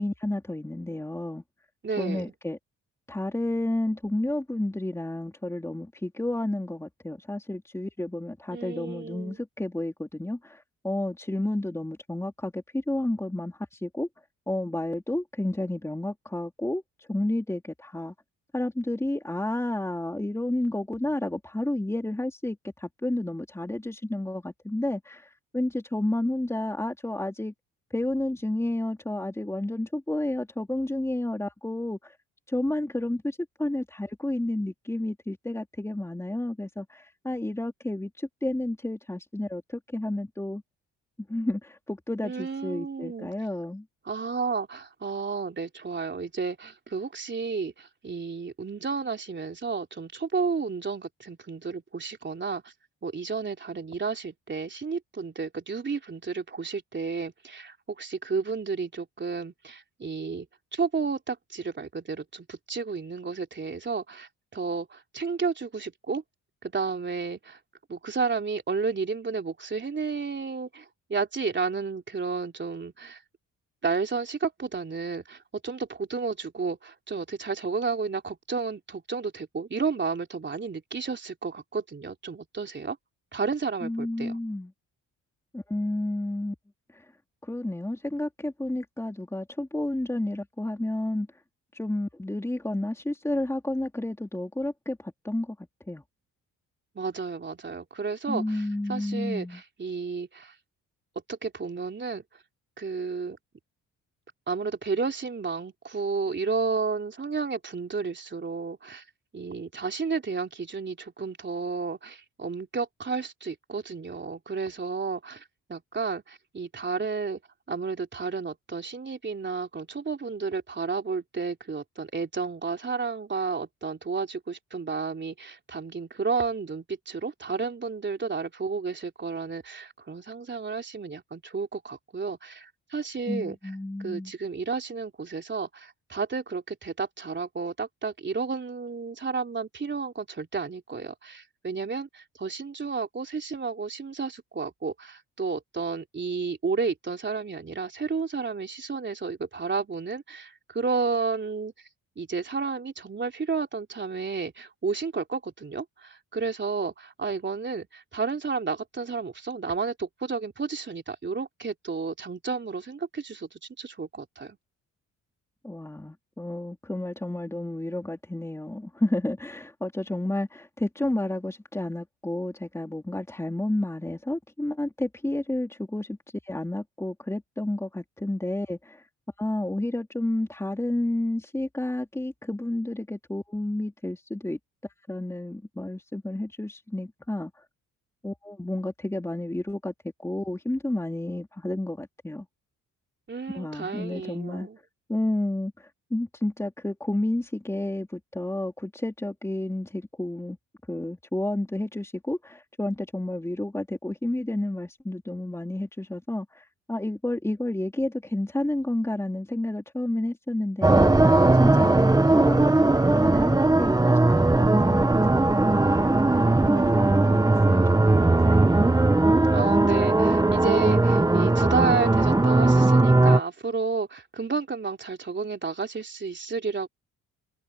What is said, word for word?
고민이 하나 더 있는데요. 저는 네. 이렇게 다른 동료분들이랑 저를 너무 비교하는 것 같아요. 사실 주위를 보면 다들 너무 음. 능숙해 보이거든요. 어 질문도 너무 정확하게 필요한 것만 하시고 어 말도 굉장히 명확하고 정리되게 다 사람들이 '아 이런 거구나.'라고 바로 이해를 할 수 있게 답변도 너무 잘해 주시는 것 같은데 왠지 저만 혼자 '아 저 아직 배우는 중이에요. 저 아직 완전 초보예요. 적응 중이에요.'라고 저만 그런 표지판을 달고 있는 느낌이 들 때가 되게 많아요. 그래서 아 이렇게 위축되는 제 자신을 어떻게 하면 또 북돋아 줄 수 음. 있을까요? 아. 아 네 좋아요. 이제 그 혹시 이 운전하시면서 좀 초보 운전 같은 분들을 보시거나 뭐 이전에 다른 일하실 때 신입분들 그러니까 뉴비 분들을 보실 때 혹시 그분들이 조금 이 초보 딱지를 말 그대로 좀 붙이고 있는 것에 대해서 더 챙겨 주고 싶고 그다음에 뭐 '그 사람이 얼른 일 인분의 몫을 해내야지.'라는 그런 좀 날선 시각보다는 어 좀 더 보듬어 주고 좀 어떻게 잘 적응하고 있나 걱정은 걱정도 되고 이런 마음을 더 많이 느끼셨을 것 같거든요. 좀 어떠세요? 다른 사람을 볼 때요. 음. 음. 그러네요. 생각해 보니까 누가 초보 운전이라고 하면 좀 느리거나 실수를 하거나 그래도 너그럽게 봤던 것 같아요. 맞아요, 맞아요. 그래서 사실 음. 이 어떻게 보면은 그 아무래도 배려심 많고 이런 성향의 분들일수록 이 자신에 대한 기준이 조금 더 엄격할 수도 있거든요. 그래서 약간 이 다른 아무래도 다른 어떤 신입이나 그런 초보분들을 바라볼 때 그 어떤 애정과 사랑과 어떤 도와주고 싶은 마음이 담긴 그런 눈빛으로 다른 분들도 나를 보고 계실 거라는 그런 상상을 하시면 약간 좋을 것 같고요. 사실 그 음. 지금 일하시는 곳에서 다들 그렇게 대답 잘하고 딱딱 이런 사람만 필요한 건 절대 아닐 거예요. 왜냐면 더 신중하고 세심하고 심사숙고하고 또 어떤 이 오래 있던 사람이 아니라 새로운 사람의 시선에서 이걸 바라보는 그런 이제 사람이 정말 필요하던 참에 오신 걸 거거든요. 그래서 '아 이거는 다른 사람 나 같은 사람 없어. 나만의 독보적인 포지션이다.' 요렇게 또 장점으로 생각해 주셔도 진짜 좋을 것 같아요. 와. 어 그 말 정말 너무 위로가 되네요. 어 저 정말 대충 말하고 싶지 않았고 제가 뭔가를 잘못 말해서 팀한테 피해를 주고 싶지 않았고 그랬던 것 같은데 아 오히려 좀 다른 시각이 그분들에게 도움이 될 수도 있다라는 말씀을 해 주시니까 어 뭔가 되게 많이 위로가 되고 힘도 많이 받은 것 같아요. 음 와 오늘 정말 다행이에요. 음 음 진짜 그 고민 시계부터 구체적인 제 고 그 조언도 해 주시고 저한테 정말 위로가 되고 힘이 되는 말씀도 너무 많이 해 주셔서 '아 이걸 이걸 얘기해도 괜찮은 건가.'라는 생각을 처음엔 했었는데 어 진짜 어 고민을 하고 있고 싶다라는 생각이 들어요. 오늘 도움 말씀 정말 감사해요. 아 네. 이제 이 두 달 되셨다고 하셨으니까 앞으로 금방금방 잘 적응해 나가실 수 있으리라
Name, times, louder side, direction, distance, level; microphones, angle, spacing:
voice 1, 0.0-1.4 2.0-2.6 3.1-14.1 14.5-18.1 18.5-27.5 27.9-32.2 32.5-40.6 41.3-43.8 83.8-84.7 85.5-86.5 86.9-87.1 87.4-91.3 91.7-96.0 98.3-99.6 133.3-134.3 165.6-176.2 176.4-179.1 179.4-184.6 185.1-187.5 188.2-189.9 190.2-192.5 193.5-194.7 195.1-200.6 200.9-211.1 211.6-212.7 213.0-218.9, left 1 dB, 10° left, 2.9 m, -31 dB
voice 2, 1.8-2.3 8.5-9.4 42.2-43.3 44.0-52.7 53.0-60.5 60.7-66.2 66.6-67.6 67.9-73.2 73.8-83.0 83.3-84.4 96.9-100.5 101.3-102.2 102.8-103.4 104.5-109.0 109.3-115.4 115.7-117.4 117.7-133.6 134.0-151.7 152.1-164.6 193.3-194.8 219.5-226.9, right 5 dB, 35° right, 3.5 m, -31 dB
sound 1, 210.8-223.4, right 2 dB, 10° right, 1.3 m, -19 dB
cardioid pair, 80°, 33 cm